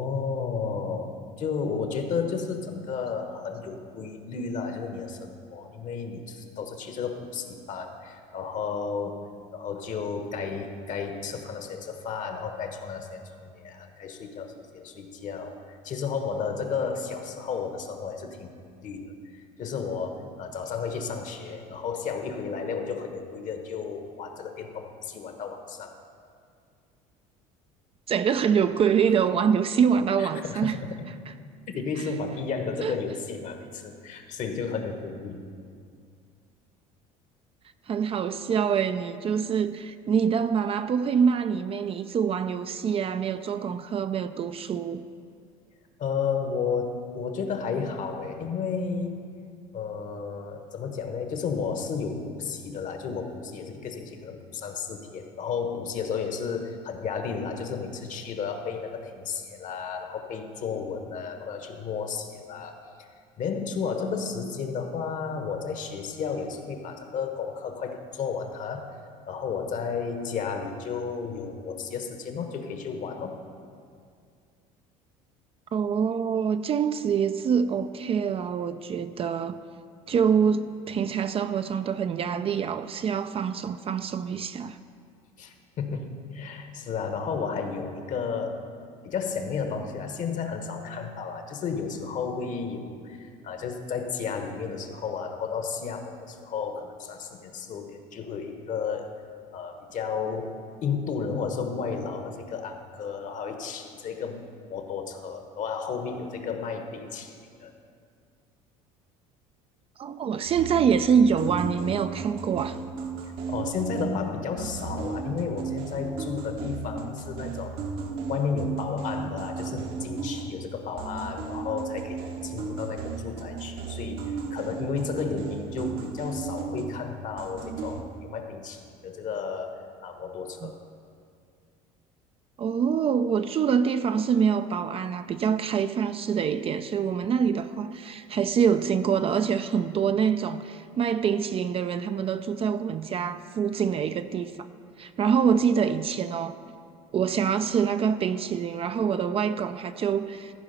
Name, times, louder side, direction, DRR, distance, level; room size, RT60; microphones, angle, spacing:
voice 1, 0.0-9.2 9.5-26.0 30.2-30.8 31.7-35.4 46.0-49.2 49.7-62.7 63.0-63.1 63.4-68.9 69.3-73.4 85.4-88.6 89.0-99.1 99.5-104.4 104.7-107.7 113.5-117.8 118.3-130.8, left 5 dB, 50° left, 6 dB, 1.2 m, -33 dB
voice 2, 28.1-30.8 31.3-31.4 32.8-32.9 37.9-45.0 75.7-79.6 80.1-84.8 110.0-112.8 130.6-130.7 132.6-144.7 145.0-146.6 147.1-150.5, right 7 dB, 35° right, 10 dB, 0.4 m, -25 dB
sound 1, 110.4-114.3 114.6-120.7 121.0-127.1 127.4-128.0, right 5 dB, 70° right, 1.2 m, -35 dB
14.5 x 4.9 x 5.6 m, 2.2 s
hypercardioid pair, 80°, 17 cm